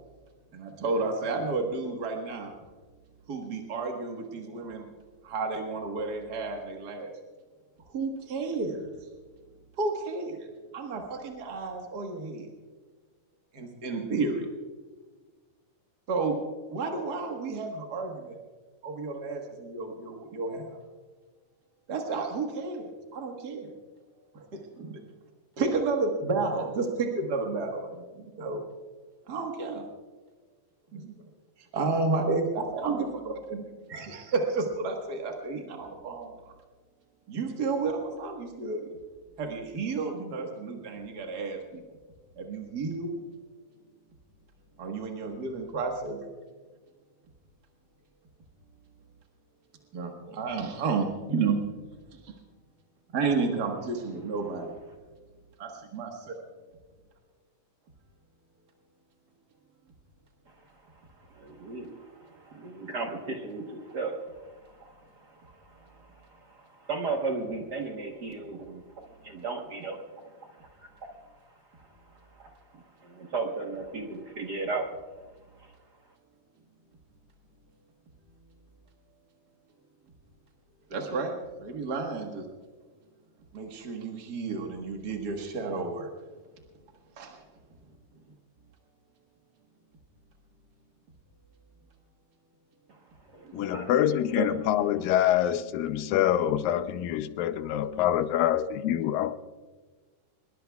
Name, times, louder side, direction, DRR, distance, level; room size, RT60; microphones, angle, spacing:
voice 1, 0.5-2.5 3.3-4.8 5.2-7.1 7.9-8.9 9.8-10.5 10.7-12.5 13.5-14.5 16.1-16.4 16.7-18.4 18.8-20.8 21.9-23.7 24.3-25.0 25.6-28.7 29.3-29.9 30.9-31.1 31.7-36.3 37.3-38.9 39.4-41.8 42.4-43.2 44.8-46.3 49.9-51.6 52.1-52.4 53.1-54.7 55.6-56.4 80.9-81.3 81.6-82.5 83.5-86.1 87.2-87.4, right 3 dB, 50° right, 2 dB, 1.2 m, -31 dB
voice 2, 61.2-71.1 71.5-71.9 72.3-74.9 75.6-75.7 92.9-93.0 93.3-94.5, right 3 dB, 85° right, 1 dB, 0.9 m, -37 dB
voice 3, 93.5-99.4, left 11 dB, 90° left, 11 dB, 2.4 m, -26 dB
25.0 x 22.0 x 2.3 m, 1.4 s
omnidirectional pair, 3.9 m